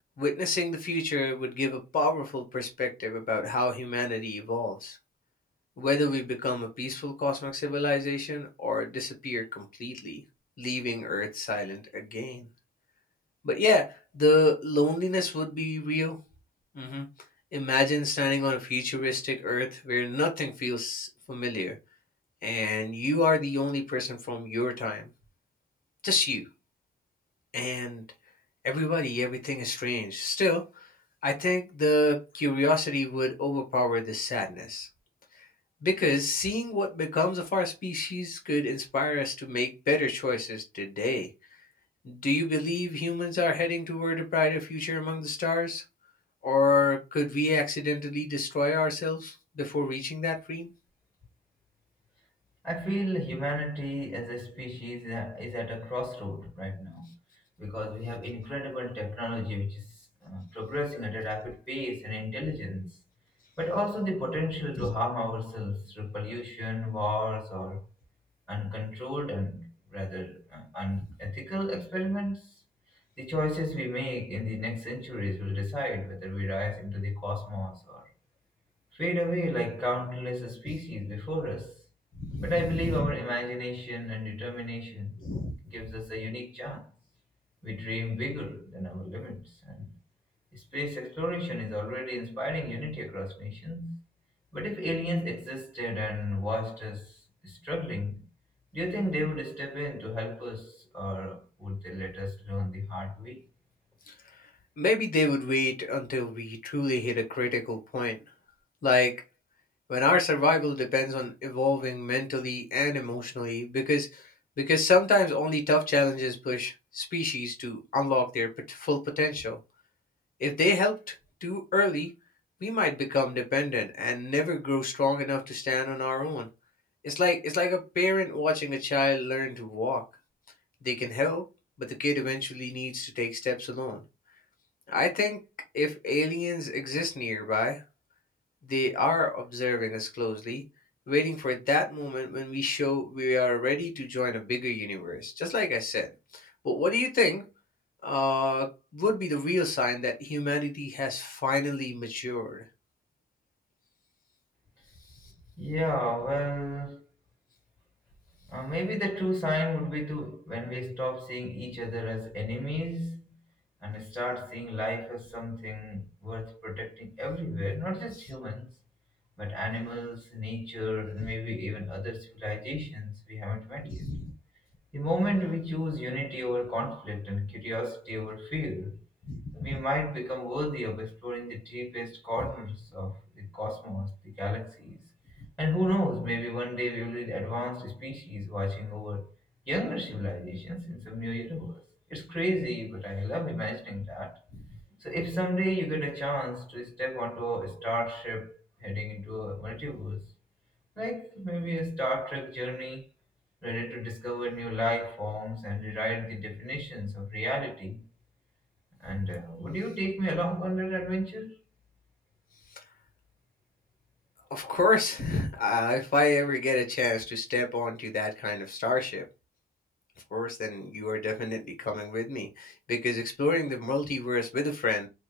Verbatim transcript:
Witnessing the future would give a powerful perspective about how humanity evolves, whether we become a peaceful cosmic civilization or disappear completely, leaving Earth silent again. But yeah, the loneliness would be real. hmm Imagine standing on a futuristic Earth where nothing feels familiar and you are the only person from your time. Just you. And everybody, everything is strange. Still, I think the curiosity would overpower the sadness. Because seeing what becomes of our species could inspire us to make better choices today. Do you believe humans are heading toward a brighter future among the stars? Or could we accidentally destroy ourselves before reaching that dream? I feel humanity as a species is at is at a crossroad right now because we have incredible technology which is uh, progressing at a rapid pace and intelligence, but also the potential to harm ourselves through pollution, wars, or uncontrolled and rather uh, unethical experiments. The choices we make in the next centuries will decide whether we rise into the cosmos or fade away like countless species before us. But I believe our imagination and determination gives us a unique chance. We dream bigger than our limits, and space exploration is already inspiring unity across nations. But if aliens existed and watched us struggling, do you think they would step in to help us, or would they let us learn the hard way? Maybe they would wait until we truly hit a critical point. Like when our survival depends on evolving mentally and emotionally because because sometimes only tough challenges push species to unlock their pot- full potential. If they helped too early, we might become dependent and never grow strong enough to stand on our own. It's like it's like a parent watching a child learn to walk. They can help, but the kid eventually needs to take steps alone. I think if aliens exist nearby, they are observing us closely, waiting for that moment when we show we are ready to join a bigger universe, just like I said. But what do you think uh, would be the real sign that humanity has finally matured? Yeah, well, Uh, maybe the true sign would be to when we stop seeing each other as enemies and start seeing life as something worth protecting everywhere, not just humans, but animals, nature, and maybe even other civilizations we haven't met yet. The moment we choose unity over conflict and curiosity over fear, we might become worthy of exploring the deepest corners of the cosmos, the galaxies. And who knows, maybe one day we will be the advanced species watching over younger civilizations in some new universe. It's crazy, but I love imagining that. So if someday you get a chance to step onto a starship heading into a multiverse, like maybe a Star Trek journey, ready to discover new life forms and rewrite the definitions of reality, and uh, would you take me along on that adventure? Of course, uh, if I ever get a chance to step onto that kind of starship, of course, then you are definitely coming with me because exploring the multiverse with a friend.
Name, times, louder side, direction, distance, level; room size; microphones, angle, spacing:
voice 1, 0.2-5.0 5.8-10.2 10.6-12.5 13.4-16.2 16.7-17.1 17.5-21.8 22.4-25.1 26.0-26.5 27.5-28.0 28.6-30.9 31.2-34.9 35.8-41.3 42.0-45.8 46.4-50.7 82.2-82.6 83.0-83.1 85.2-85.5 104.1-104.2 104.8-108.2 108.8-109.2 109.9-114.3 114.6-119.6 120.4-121.2 121.4-122.1 122.6-126.5 127.0-130.0 130.8-131.4 131.8-134.0 134.9-135.4 135.7-137.8 138.7-140.6 141.1-146.1 146.3-147.4 148.0-148.7 148.9-152.6 173.8-174.3 179.3-179.8 212.7-212.8 214.5-219.2 220.3-225.1, left 3 dB, 60° left, 1.2 m, -28 dB
voice 2, 52.6-57.1 57.6-63.0 63.6-67.8 68.5-72.6 73.2-78.1 78.9-81.8 82.4-85.2 85.7-86.9 87.6-89.9 90.5-93.9 94.5-98.2 98.7-103.4 155.6-157.0 158.5-163.3 163.8-168.7 169.4-174.0 174.9-179.0 179.5-185.0 185.6-189.3 189.7-191.8 192.1-194.4 195.0-200.2 201.0-203.0 203.6-208.0 209.0-211.6, left 1 dB, 15° left, 2.1 m, -33 dB
3.4 x 2.6 x 4.5 m
wide cardioid pair, 155°, 16 cm